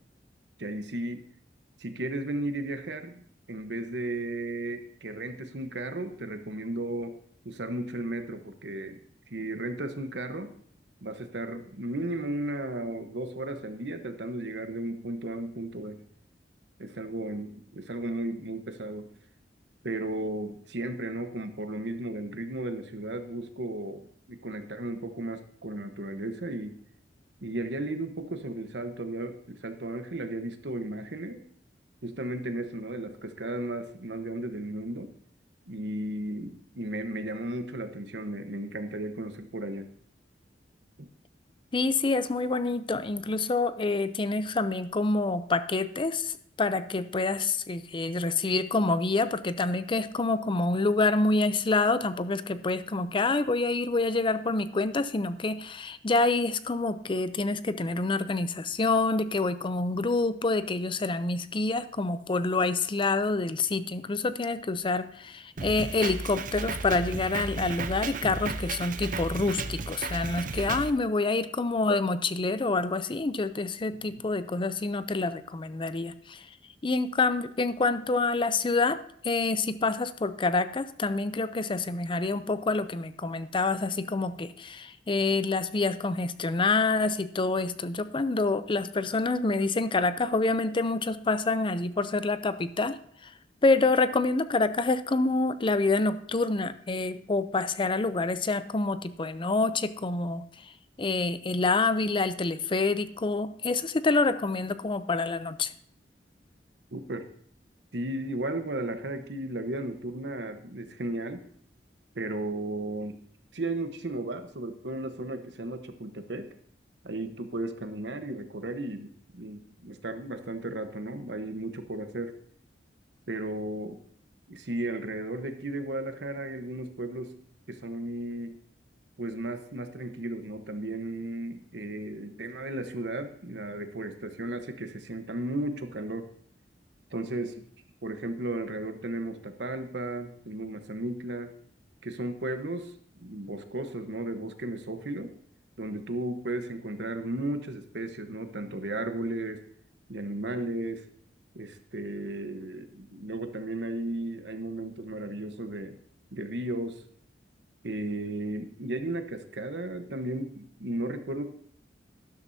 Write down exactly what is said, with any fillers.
Que ahí sí, si quieres venir y viajar, en vez de que rentes un carro, te recomiendo usar mucho el metro, porque si rentas un carro, vas a estar mínimo una o dos horas al día tratando de llegar de un punto A a un punto B. Es algo, es algo muy, muy pesado. Pero siempre, ¿no? Como por lo mismo del ritmo de la ciudad, busco conectarme un poco más con la naturaleza y, y había leído un poco sobre el Salto, había- el Salto Ángel, había visto imágenes justamente en eso, ¿no? De las cascadas más, más grandes del mundo y, y me, me llamó mucho la atención, me, me encantaría conocer por allá. Sí, sí, es muy bonito. Incluso eh, tienes también como paquetes para que puedas eh, eh, recibir como guía, porque también que es como, como un lugar muy aislado, tampoco es que puedes como que, ay, voy a ir, voy a llegar por mi cuenta, sino que ya ahí es como que tienes que tener una organización, de que voy con un grupo, de que ellos serán mis guías, como por lo aislado del sitio. Incluso tienes que usar eh, helicópteros para llegar al, al lugar y carros que son tipo rústicos. O sea, no es que, ay, me voy a ir como de mochilero o algo así. Yo de ese tipo de cosas sí no te la recomendaría. Y en, cam- en cuanto a la ciudad, eh, si pasas por Caracas, también creo que se asemejaría un poco a lo que me comentabas, así como que eh, las vías congestionadas y todo esto. Yo cuando las personas me dicen Caracas, obviamente muchos pasan allí por ser la capital, pero recomiendo Caracas es como la vida nocturna eh, o pasear a lugares ya como tipo de noche, como eh, el Ávila, el teleférico. Eso sí te lo recomiendo como para la noche. Súper. Sí, igual en Guadalajara aquí la vida nocturna es genial, pero sí hay muchísimo bar, sobre todo en una zona que se llama Chapultepec. Ahí tú puedes caminar y recorrer y, y estar bastante rato, ¿no? Hay mucho por hacer. Pero sí, alrededor de aquí de Guadalajara hay algunos pueblos que son pues más, más tranquilos, ¿no? También eh, el tema de la ciudad, la deforestación hace que se sienta mucho calor. Entonces, por ejemplo, alrededor tenemos Tapalpa, tenemos Mazamitla, que son pueblos boscosos, ¿no? De bosque mesófilo, donde tú puedes encontrar muchas especies, ¿no? Tanto de árboles, de animales, este, luego también hay, hay momentos maravillosos de, de ríos, eh, y hay una cascada también, no recuerdo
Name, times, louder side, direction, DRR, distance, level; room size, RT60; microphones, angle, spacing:
voice 1, 0.6-1.2 1.8-3.2 3.5-7.2 7.4-9.0 9.3-10.5 11.0-16.0 16.8-19.1 19.8-24.0 24.3-26.8 27.4-31.4 32.0-35.1 35.7-39.9 41.0-41.1 74.1-74.2 106.9-107.3 107.9-111.4 112.1-113.2 113.5-116.5 117.0-122.3 123.3-124.0 124.5-127.3 127.7-128.6 129.2-136.3 137.1-137.7 138.0-141.5 142.0-145.3 145.8-149.6 150.1-151.0 151.5-156.0 156.3-157.0 157.8-161.4, right 1 dB, 85° right, 8 dB, 1.1 m, -34 dB
voice 2, 41.7-76.5 76.8-79.0 79.2-93.0 93.2-93.3 93.6-100.4 101.0-105.7, left 3 dB, 30° left, 13 dB, 0.5 m, -27 dB
Drum kit, 65.6-70.9, right 3 dB, 50° right, 0.6 m, -34 dB
12.0 x 11.5 x 2.7 m, 0.63 s
head